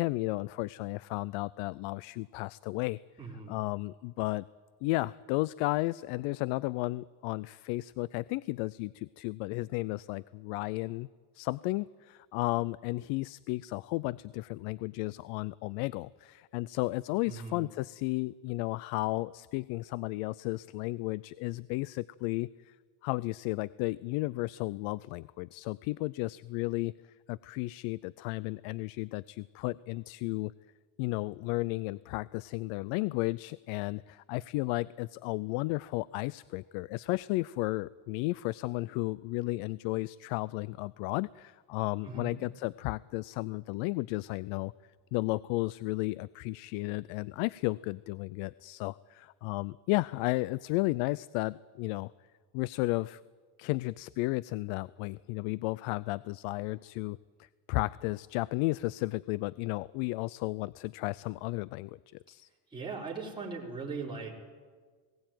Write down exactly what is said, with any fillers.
him, you know, unfortunately, I found out that Lao Shu passed away. Mhm. Um, but yeah, those guys, and there's another one on Facebook. I think he does YouTube too, but his name is like Ryan something. Um, and he speaks a whole bunch of different languages on Omegle. And so it's always fun Mhm. to see, you know, how speaking somebody else's language is basically, how would you say, like the universal love language. So people just really appreciate the time and energy that you put into, you know, learning and practicing their language. And I feel like it's a wonderful icebreaker, especially for me, for someone who really enjoys traveling abroad. Um, when I Mhm. get to practice some of the languages I know, the locals really appreciate it, and I feel good doing it. So, um, yeah, I, it's really nice that, you know, we're sort of kindred spirits in that way. You know, we both have that desire to practice Japanese specifically, but you know, we also want to try some other languages. Yeah, I just find it really like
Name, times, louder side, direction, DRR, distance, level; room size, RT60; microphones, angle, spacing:
voice 1, 0.0-3.0 3.5-4.5 4.8-11.1 11.3-22.8 23.0-26.9 27.3-30.5 31.0-44.7 45.1-52.1 52.5-53.2 53.6-62.5, left 21 dB, 80° left, 20 dB, 0.6 m, -33 dB
voice 2, 3.2-3.6 17.3-17.6 42.0-42.4 62.7-64.3, right 4 dB, 10° right, -4 dB, 4.5 m, -39 dB
20.5 x 18.0 x 9.2 m, 1.5 s
cardioid pair, 150°, 49 cm